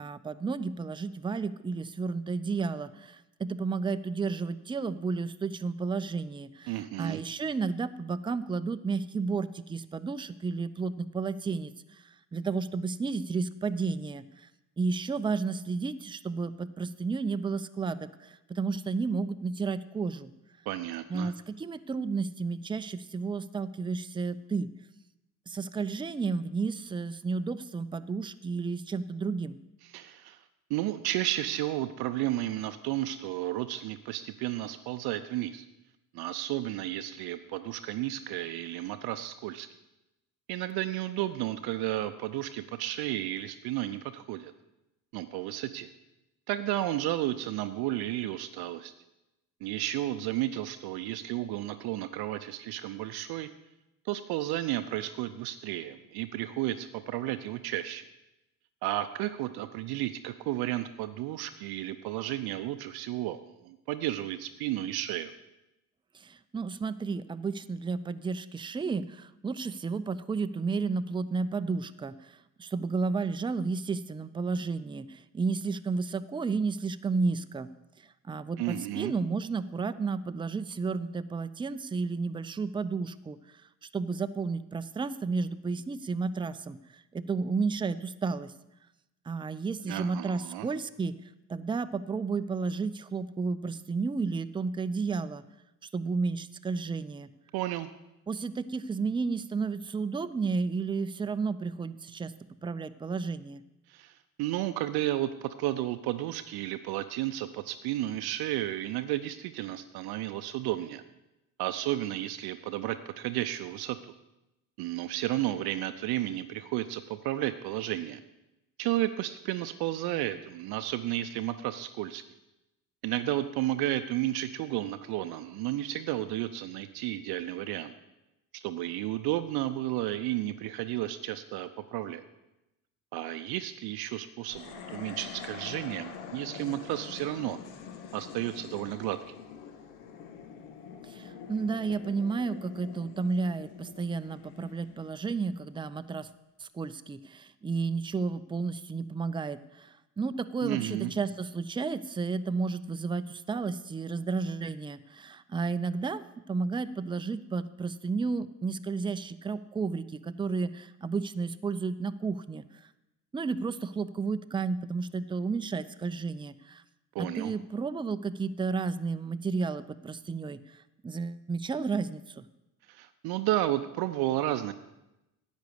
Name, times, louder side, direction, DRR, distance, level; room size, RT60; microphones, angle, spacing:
voice 1, 0.0-14.5 14.8-20.3 21.1-24.7 25.5-29.6 66.1-77.7 78.2-83.4 83.8-88.5 89.2-91.1 91.5-95.4 95.9-97.3 98.3-102.3 102.6-103.6 141.0-146.3 146.6-162.8 163.3-166.8 167.2-172.5, right 4 dB, 10° right, 13 dB, 0.5 m, -32 dB
voice 2, 6.7-7.2 20.7-21.3 29.9-30.4 30.7-35.6 36.1-39.7 40.5-44.5 45.1-45.9 46.5-48.9 49.6-53.5 54.0-58.0 58.8-63.4 63.6-65.3 78.6-79.1 89.8-90.7 97.5-97.9 103.9-111.0 111.6-114.1 114.8-118.2 118.8-122.2 123.0-127.9 128.5-132.2 133.1-137.6 138.1-139.4 150.6-151.1 167.1-167.5 172.9-174.7, right 14 dB, 60° right, 10 dB, 0.6 m, -32 dB
sound 1, 134.5-145.9, left 7 dB, 75° left, 1.1 m, -45 dB
10.5 x 8.2 x 6.5 m, 0.93 s
hypercardioid pair, 50°, 43 cm